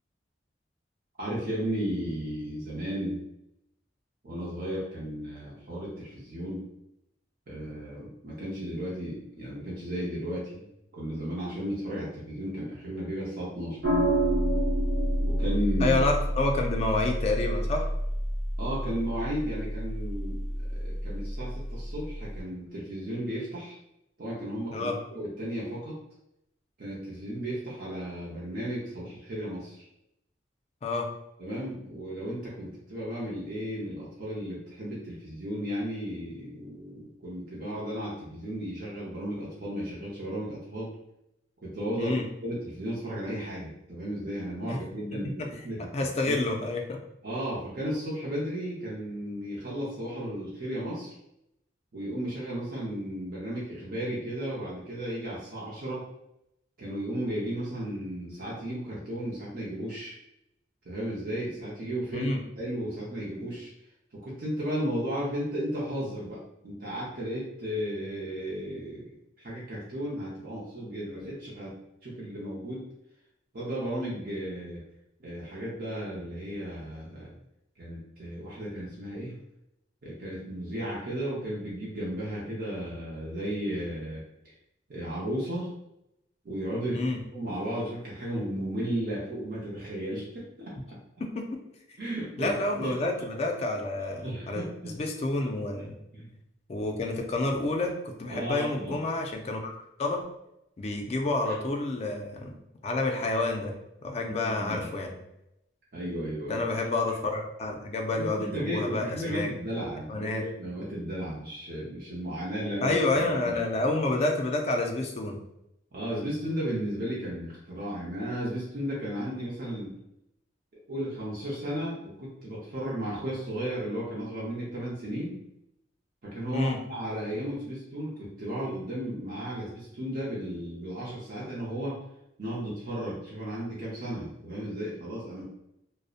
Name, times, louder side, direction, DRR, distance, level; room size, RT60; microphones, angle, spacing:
voice 1, 1.2-3.2 4.2-6.6 7.5-10.6 10.9-13.9 15.2-16.0 18.6-20.4 20.7-23.8 24.2-26.0 26.8-29.9 31.4-40.9 41.6-45.3 45.6-45.9 46.2-46.5 47.2-51.2 51.9-56.1 56.8-60.2 60.9-62.3 62.6-63.7 64.1-71.7 72.0-72.8 73.5-74.8 75.2-77.3 77.8-79.4 80.0-84.2 84.9-85.7 86.4-87.1 87.3-90.9 92.0-93.0 94.2-94.9 96.1-96.3 98.3-99.0 104.2-104.9 105.9-106.6 108.1-113.6 113.9-114.0 115.9-119.9 120.9-125.4 126.2-132.0 132.4-135.4, equal, 50° right, -6 dB, 0.6 m, -34 dB
sound 1, 13.8-22.4, equal, 80° right, 0.8 m, -29 dB
voice 2, 15.8-17.9 24.7-24.9 30.8-31.1 42.0-42.2 44.7-44.8 45.1-45.5 45.9-47.0 62.1-62.4 86.9-87.2 91.2-91.5 92.4-96.0 96.7-99.7 100.0-100.2 100.8-102.5 102.8-103.7 104.0-105.2 106.5-109.5 110.1-110.4 112.8-115.4 126.5-126.8, left 2 dB, 35° left, 2 dB, 0.3 m, -29 dB
2.5 x 2.0 x 2.4 m, 0.82 s
head